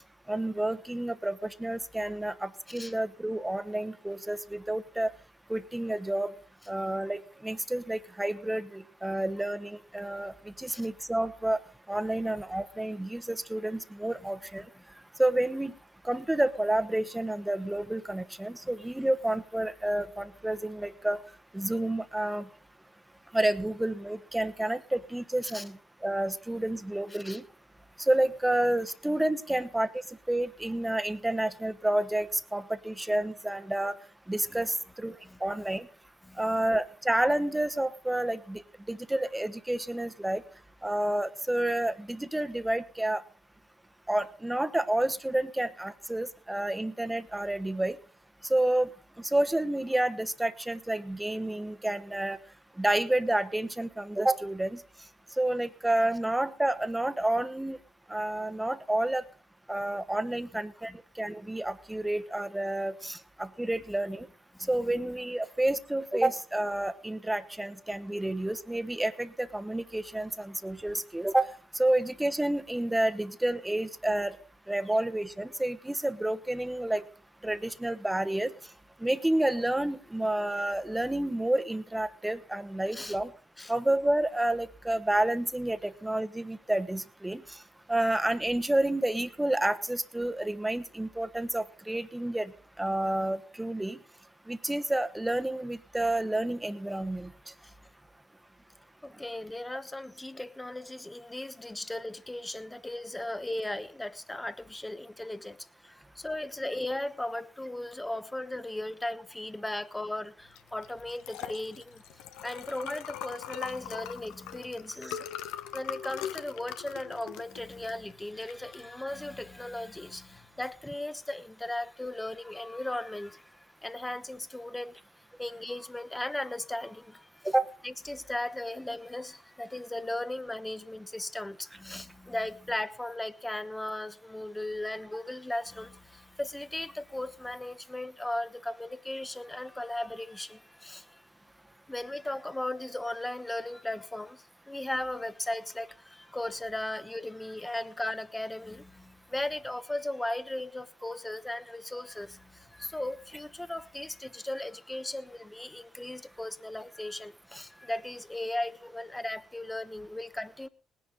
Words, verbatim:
And working uh, professionals can uh, upskill uh, through online courses without uh, quitting a job. Uh, like next is like hybrid uh, learning, uh, which is mix of uh, online and offline, gives the students more option. So when we come to the collaboration and the global connection, so video confer- uh, conferencing like uh, Zoom. Uh, or a Google Meet can connect the teachers and uh, students globally. So, like uh, students can participate in uh, international projects, competitions, and uh, discuss through it online. Uh, challenges of uh, like di- digital education is like uh, so uh, digital divide ca- or not all student can access uh, internet or a device. So social media distractions like gaming can uh, divert the attention from the students. So like uh, not uh, not on uh, not all uh, uh, online content can be accurate or uh, accurate learning. So when we face to face interactions can be reduced, maybe affect the communications and social skills. So education in the digital age uh, revolution, so it is a brokening like traditional barriers, making a learn uh, learning more interactive and lifelong. However, uh, like uh, balancing a technology with a discipline uh, and ensuring the equal access to remains importance of creating a uh, truly, which is uh, learning with the learning environment. Okay, there are some key technologies in this digital education, that is uh, A I, that's the artificial intelligence. So it's the A I powered tools offer the real time feedback or automate the grading and provide the personalized learning experiences. When it comes to the virtual and augmented reality, there is a immersive technologies that creates the interactive learning environments, enhancing student engagement and understanding. Next is that the L M S, that is the learning management systems, like platform like Canvas, Moodle, and Google Classrooms facilitate the course management or the communication and collaboration. When we talk about these online learning platforms, we have a websites like Coursera, Udemy, and Khan Academy, where it offers a wide range of courses and resources. So, future of this digital education will be increased personalization. That is, A I-driven adaptive learning will continue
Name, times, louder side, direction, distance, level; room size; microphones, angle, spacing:
voice 1, 0.3-5.1 5.5-6.3 6.7-11.6 11.9-14.6 15.2-15.8 16.0-21.2 21.5-22.5 23.3-27.4 28.0-29.9 30.3-34.0 34.3-35.9 36.4-40.4 40.8-43.2 44.1-48.0 48.5-48.9 49.2-52.4 52.8-54.8 55.4-57.8 58.1-59.2 59.7-60.9 61.2-64.3 64.7-74.4 74.7-77.0 77.4-78.5 79.0-83.3 83.7-87.6 87.9-92.5 92.8-94.0 94.5-97.3 127.4-127.6, right 1 dB, 10° right, 1.2 m, -29 dB
voice 2, 35.2-35.8 36.2-36.6 60.8-61.0 64.6-65.0 82.9-83.2 83.6-83.7 97.6-97.7 99.0-112.0 112.4-115.3 115.7-125.0 125.4-127.5 127.8-141.2 141.9-160.7, left 1 dB, 10° left, 1.1 m, -37 dB
Liquid, 110.5-120.7, left 11 dB, 75° left, 0.8 m, -42 dB
19.5 x 10.5 x 4.0 m
hypercardioid pair, 60°, 0 cm